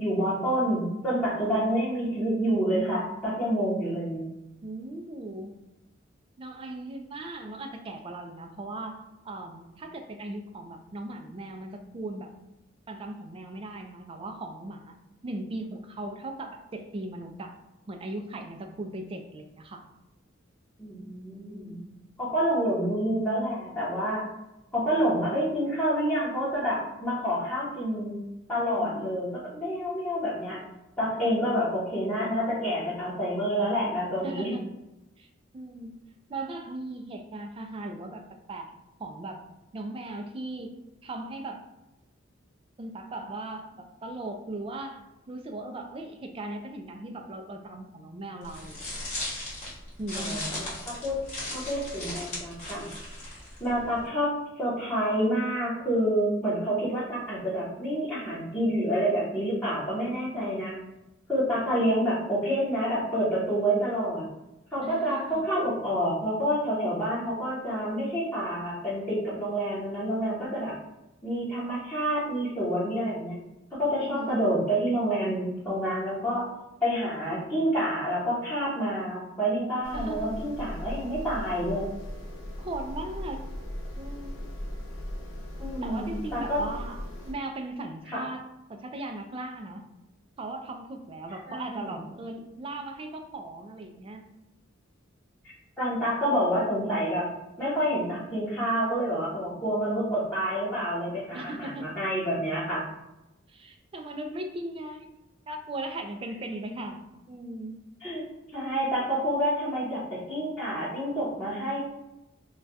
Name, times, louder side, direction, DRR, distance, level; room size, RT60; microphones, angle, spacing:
voice 1, 0.0-4.3 20.8-21.8 22.2-24.2 24.7-28.2 28.5-30.6 31.0-34.5 50.1-51.1 51.5-52.9 53.6-60.8 61.3-64.3 64.7-70.7 71.2-73.4 73.8-76.5 76.8-81.9 85.6-86.6 88.1-88.2 91.4-91.9 95.8-97.3 97.6-102.8 108.0-108.2 108.5-111.8, equal, 10° left, -11 dB, 0.8 m, -28 dB
voice 2, 4.6-5.6 6.4-12.3 12.9-14.9 15.2-17.6 17.9-19.9 21.5-21.9 28.5-29.1 31.2-31.5 34.2-34.6 35.2-36.0 36.3-38.2 38.5-38.7 39.0-39.4 39.7-40.8 41.0-41.6 42.8-49.1 50.0-50.6 64.8-65.4 74.0-74.4 79.9-80.3 82.6-83.4 84.0-84.5 85.8-88.4 88.7-89.8 90.4-94.3 101.3-101.9 103.5-105.2 105.5-107.8, right 2 dB, 30° right, 4 dB, 0.3 m, -38 dB
sound 1, 48.4-54.0, left 1 dB, 35° left, 1.1 m, -37 dB
sound 2, 79.8-87.3, left 1 dB, 75° left, 0.6 m, -38 dB
2.3 x 2.2 x 3.9 m, 0.96 s
head